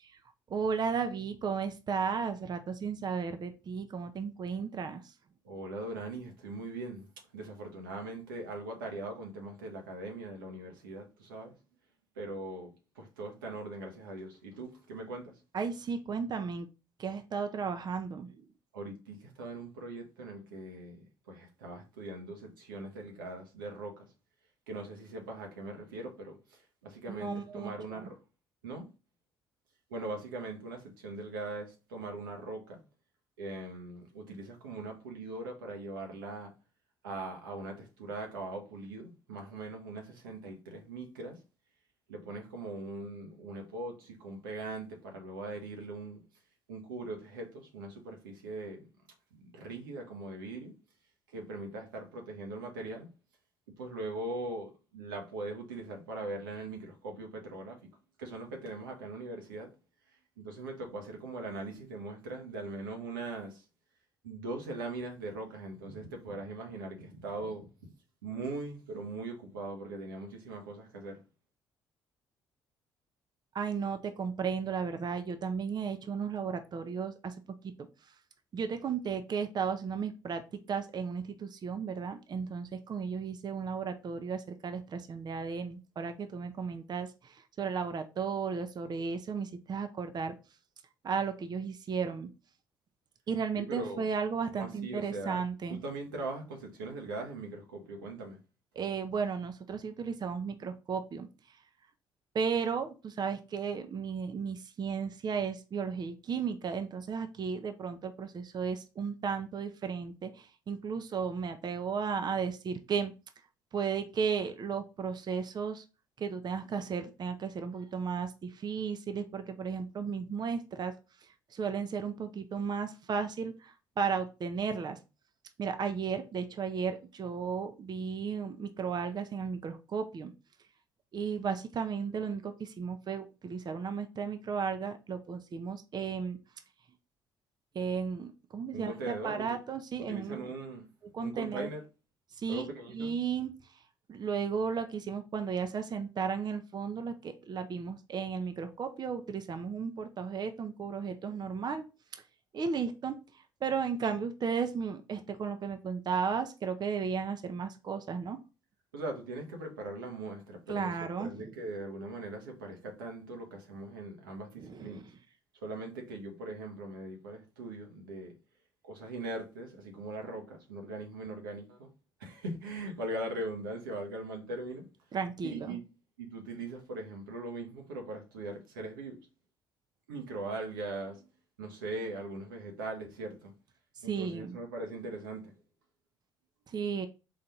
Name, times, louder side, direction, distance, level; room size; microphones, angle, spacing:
voice 1, 0.5-5.0 15.5-16.7 17.0-18.4 27.1-28.1 73.5-77.3 77.6-77.7 78.5-90.3 91.0-92.3 93.3-95.8 98.8-101.3 102.3-113.1 113.7-115.8 116.2-120.9 121.5-125.0 125.6-130.3 131.1-136.4 137.7-140.5 141.1-141.7 142.3-142.7 142.9-143.5 144.1-151.8 152.5-153.2 153.6-158.4 160.7-161.5 164.6-165.1 175.1-175.8 184.1-184.6 186.7-187.1, right 6 dB, 40° right, 0.6 m, -34 dB
voice 2, 5.4-11.5 12.2-15.3 18.7-24.1 24.7-28.2 28.6-28.9 29.9-32.8 33.4-36.5 37.0-41.4 42.1-46.2 46.7-48.8 49.3-50.7 51.3-53.1 53.8-57.9 58.2-59.7 60.4-63.6 64.2-67.7 68.2-71.2 93.5-94.1 94.5-95.4 95.7-98.4 138.7-139.6 140.0-140.9 141.2-141.8 142.5-143.1 158.9-165.0 165.6-168.3 168.8-171.9 172.2-174.9 175.4-175.8 176.2-179.2 180.1-181.3 181.6-183.5 184.0-185.5, right 2 dB, 90° right, 0.9 m, -40 dB
3.9 x 2.5 x 4.2 m
hypercardioid pair, 50°, 11 cm